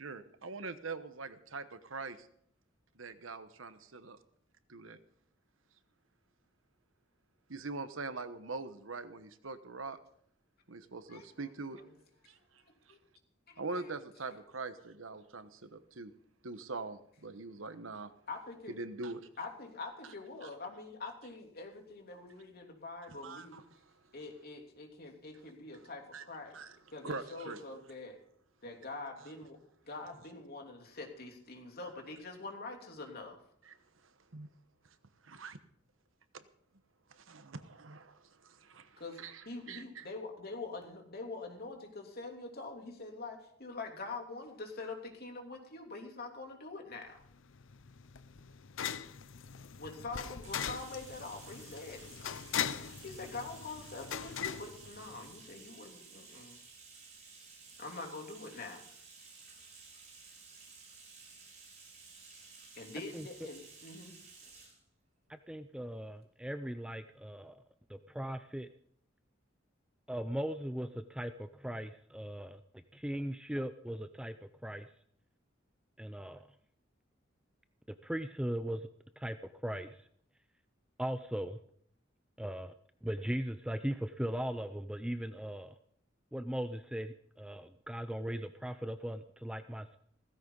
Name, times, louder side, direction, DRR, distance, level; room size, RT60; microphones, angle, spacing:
voice 1, 0.0-2.3 2.9-4.2 4.7-5.0 7.5-10.0 10.7-11.8 12.3-12.4 13.6-16.1 16.4-18.1 18.7-19.2 23.1-23.6 26.1-26.2 26.5-26.7 27.0-27.6 33.6-33.8 34.3-34.5 35.2-35.6 36.3-36.4 37.1-40.1, right 3 dB, 85° right, 11 dB, 1.2 m, -43 dB
voice 2, 11.1-11.9 12.9-13.0 13.5-13.9 14.2-14.3 18.3-18.8 19.4-23.6 24.1-26.6 26.9-28.2 28.6-29.6 29.8-33.4 39.0-47.2 49.8-52.1 53.0-56.6 57.8-58.9 62.7-64.1, left 3 dB, 50° left, 1 dB, 3.2 m, -45 dB
sound 1, 47.2-55.5, left 8 dB, 70° left, 0.7 m, -41 dB
Bathtub (filling or washing), 50.1-64.8, right 4 dB, 40° right, 5.5 m, -55 dB
voice 3, 63.1-63.5 65.3-67.6 67.9-68.7 70.1-72.6 72.9-74.9 76.0-76.5 78.0-78.9 79.2-80.0 81.0-81.6 82.4-82.7 83.0-85.7 86.3-90.0, equal, 5° right, 9 dB, 0.5 m, -38 dB
17.0 x 15.5 x 4.0 m, 0.67 s
head